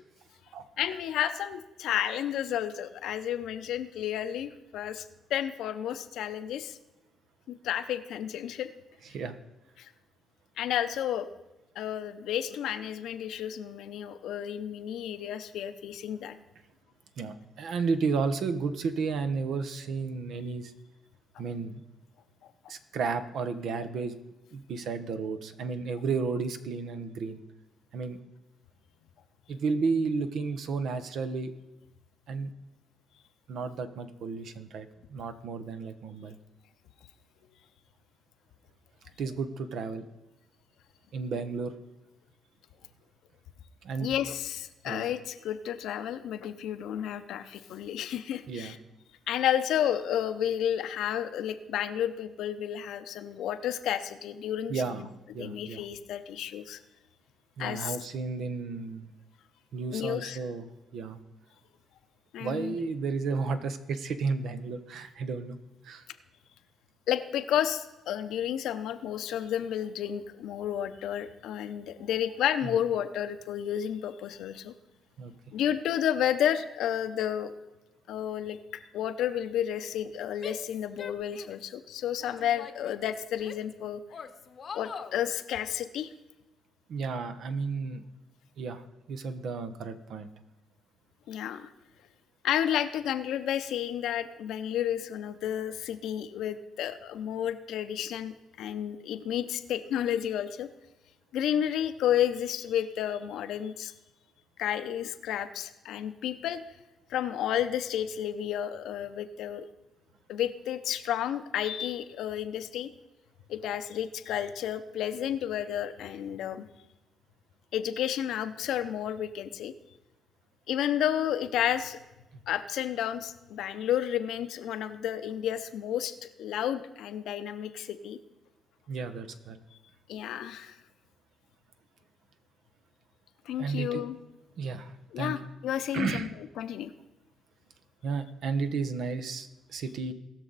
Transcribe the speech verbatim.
And we have some challenges also, as you mentioned clearly. First and foremost challenge is traffic congestion, Yeah. and also uh, waste management issues. Many uh, in many areas we are facing that. Yeah, and it is also a good city. I never seen any, I mean, scrap or a garbage beside the roads. I mean, every road is clean and green. I mean, it will be looking so naturally and not that much pollution, right? Not more than like Mumbai. It is good to travel in Bangalore and Yes, uh, yeah, it's good to travel, but if you don't have traffic only. yeah, And also, uh, we'll have like Bangalore people will have some water scarcity during summer. yeah, They yeah, may yeah. face that issues Yeah, I have as seen in news news. also. Yeah, And why there is a water scarcity in Bangalore? I don't know. like because uh, during summer most of them will drink more water and they require more water for using purpose also. Okay. Due to the weather, uh, the uh, like water will be less in, uh, less in the borewells also. So Would you somewhere like uh, me to that's the reason spit for or what uh, swallow? scarcity. Yeah, I mean, yeah, you said the correct point. Yeah. I would like to conclude by saying that Bangalore is one of the city with uh, more tradition and it meets technology also. Greenery coexists with uh, modern skyscrapes and people from all the states live here uh, with uh, with its strong I T uh, industry. It has rich culture, pleasant weather, and um, education hubs or more we can say. Even though it has ups and downs, Bangalore remains one of the India's most loud and dynamic city. Yeah, that's correct. Yeah. Thank And it, you. yeah, thank you. Yeah, you are saying something. Continue. Yeah, and it is nice city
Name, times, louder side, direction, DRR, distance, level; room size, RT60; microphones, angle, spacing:
voice 1, 0.8-6.8 7.5-8.7 9.8-9.9 10.6-11.3 11.8-16.4 44.0-48.8 49.3-55.1 55.4-56.8 57.6-58.0 59.9-60.4 62.3-62.8 67.1-74.7 75.5-77.5 78.1-78.6 78.9-84.0 84.7-86.1 91.3-91.7 92.4-100.7 101.3-103.9 104.6-106.6 107.1-109.7 110.3-112.9 113.5-116.7 117.7-119.7 120.7-122.0 122.5-128.2 130.1-130.8 133.5-134.2 135.1-136.3 136.6-136.9, left 10 dB, 80° left, 10 dB, 0.7 m, -31 dB
voice 2, 9.0-9.4 17.2-20.7 21.4-21.8 22.7-24.2 24.5-27.4 27.9-28.2 29.5-31.5 32.3-32.5 33.5-36.3 39.2-40.1 41.1-41.8 43.8-44.1 44.8-45.1 48.5-48.8 54.7-55.8 57.6-59.1 59.7-60.7 60.9-61.2 62.4-65.6 65.8-66.1 72.6-72.8 75.2-75.3 86.9-88.0 88.6-90.3 128.9-129.6 133.6-134.0 134.6-135.4 135.9-136.3 138.0-140.1, right 4 dB, 70° right, 10 dB, 0.9 m, -33 dB
Female speech woman speaking / Yell, 80.4-81.7 82.2-83.7 84.1-85.2, left 6 dB, 50° left, 0.8 m, -44 dB
19.0 x 6.4 x 4.1 m, 1.0 s
cardioid pair, 90°, 0 cm